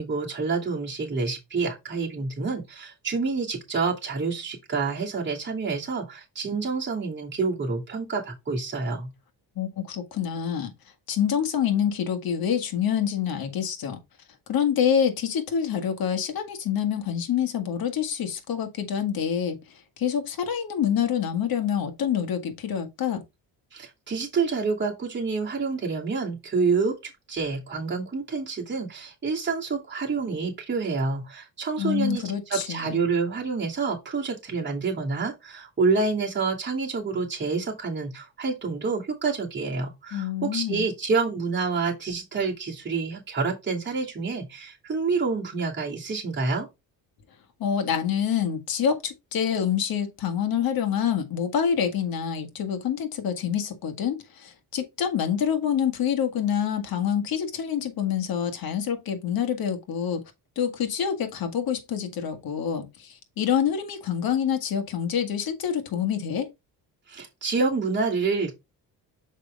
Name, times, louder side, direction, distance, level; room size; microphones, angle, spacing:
voice 1, 0.0-9.1 23.7-46.7 67.1-68.6, right 4 dB, 30° right, 2.7 m, -28 dB
voice 2, 9.6-10.7 11.1-14.0 14.5-19.6 20.0-23.2 31.8-33.0 40.1-40.9 47.6-60.2 60.6-66.5, left 8 dB, 70° left, 1.8 m, -26 dB
6.5 x 5.3 x 3.4 m
cardioid pair, 120°, 37 cm